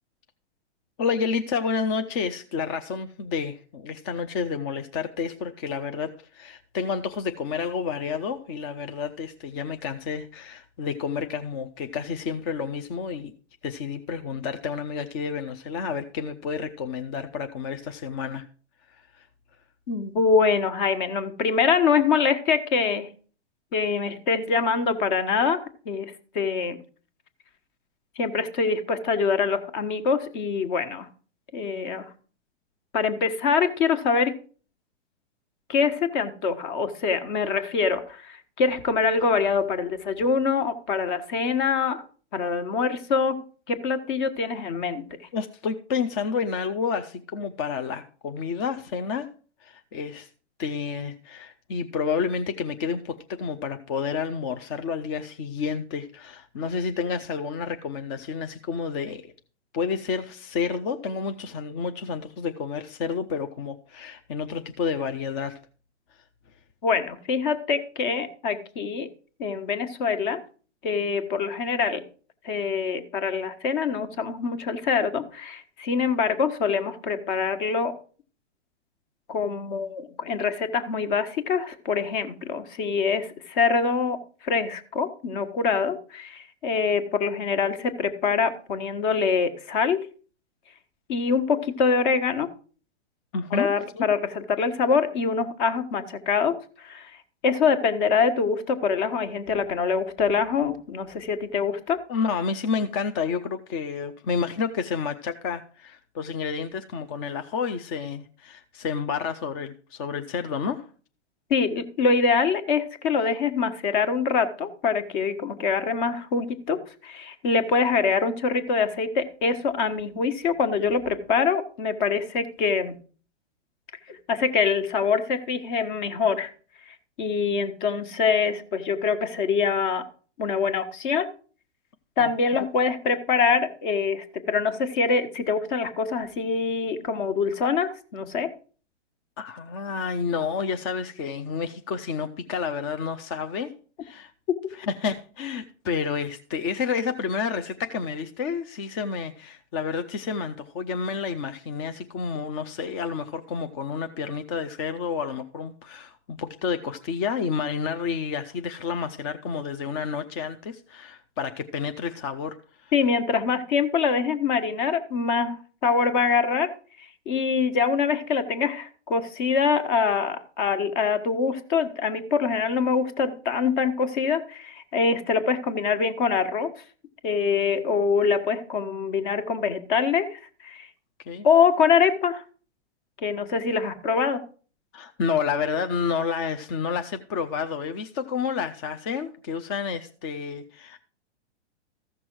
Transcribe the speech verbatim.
Hola Yelitza, buenas noches. La razón de esta noche de molestarte es porque la verdad tengo antojos de comer algo variado y la verdad este ya me cansé de comer como que casi siempre lo mismo y decidí preguntarte a una amiga aquí de Venezuela a ver qué me puede recomendar para comer esta semana. Bueno, Jaime, no, primera no es molestia que, que me estés llamando para nada. Este, siempre estoy dispuesta a ayudar a los amigos y bueno, eh, para empezar quiero saber qué se te antoja. O sea, me refiero, ¿quieres comer algo variado para el desayuno, o para la cena, para el almuerzo? ¿Qué platillo tienes en mente? Estoy pensando en algo así como para la comida, cena, este, y probablemente que me quede un poquito como para poder almorzarlo al día siguiente. No sé si tengas alguna recomendación así como de, puede ser cerdo, tengo muchos, an- muchos antojos de comer cerdo, pero como en otro tipo de variedad. Bueno, fíjate que aquí en Venezuela, eh, por lo general, eh, para la cena no usamos mucho el cerdo, sin embargo, solemos prepararlo como en recetas muy básicas. Por ejemplo, si es cerdo fresco, no curado, eh, por lo general se prepara poniéndole sal y un poquito de orégano para Ujú, dar, para sí. resaltarle el sabor y unos ajos machacados. Eso dependerá de tu gusto por el ajo. Hay gente a la que no le gusta el ajo. No sé si a ti te gusta. No, a mí sí me encanta. Yo creo que, me imagino que se machaca los ingredientes como con el ajo y se, se embarra sobre el, sobre el cerdo, ¿no? Sí, lo ideal es que lo dejes macerar un rato para que como que agarre más juguitos. Le puedes agregar un chorrito de aceite. Eso a mi juicio, cuando yo lo preparo, me parece que hace que el sabor se fije mejor. Y entonces, pues yo creo que sería una buena opción. También los Ujú. puedes preparar, este, pero no sé si eres, si te gustan las cosas así como dulzonas, no sé. Ay, no, ya sabes que en México si no pica, la verdad no sabe. Pero este, esa, esa primera receta que me diste, sí se me, la verdad sí se me antojó, ya me la imaginé así como, no sé, a lo mejor como con una piernita de cerdo o a lo mejor un, un poquito de costilla y marinar y así dejarla macerar como desde una noche antes para que penetre el sabor. Sí, mientras más tiempo la dejes marinar, más sabor va a agarrar y ya una vez que la tengas cocida a, a- a tu gusto, a mí por lo general no me gusta tan tan cocida, este, la puedes combinar bien con arroz, eh, o la puedes combinar con vegetales ¿Ok? o con arepa, que no sé si las has probado. No, la verdad no las, no las he probado. He visto cómo las hacen, que usan este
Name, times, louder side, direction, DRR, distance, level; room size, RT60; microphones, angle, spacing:
voice 1, 1.0-13.3 13.6-18.5 18.9-19.3 45.3-49.3 49.6-50.3 50.6-59.3 59.7-65.6 93.3-93.7 94.0-94.1 102.1-110.9 132.2-132.3 139.4-143.7 144.0-144.3 144.7-162.9 181.3-181.5 184.9-191.0, left 6 dB, 25° left, 8 dB, 0.4 m, -30 dB
voice 2, 19.9-23.1 23.7-25.6 25.8-26.8 28.2-31.1 31.5-32.1 32.9-34.3 35.7-42.0 42.3-43.4 43.7-45.1 66.8-69.1 69.4-70.4 70.8-72.0 72.4-78.0 79.3-90.0 91.1-92.5 93.5-96.5 96.8-97.1 97.4-102.0 111.5-123.0 124.1-126.5 127.2-130.0 130.4-131.3 132.2-138.5 162.9-165.6 165.8-166.7 167.3-176.7 177.2-180.9 181.4-182.4 183.2-184.4, left 5 dB, 45° left, 10 dB, 1.4 m, -24 dB
14.5 x 6.0 x 4.6 m, 0.40 s
hypercardioid pair, 130°, 35 cm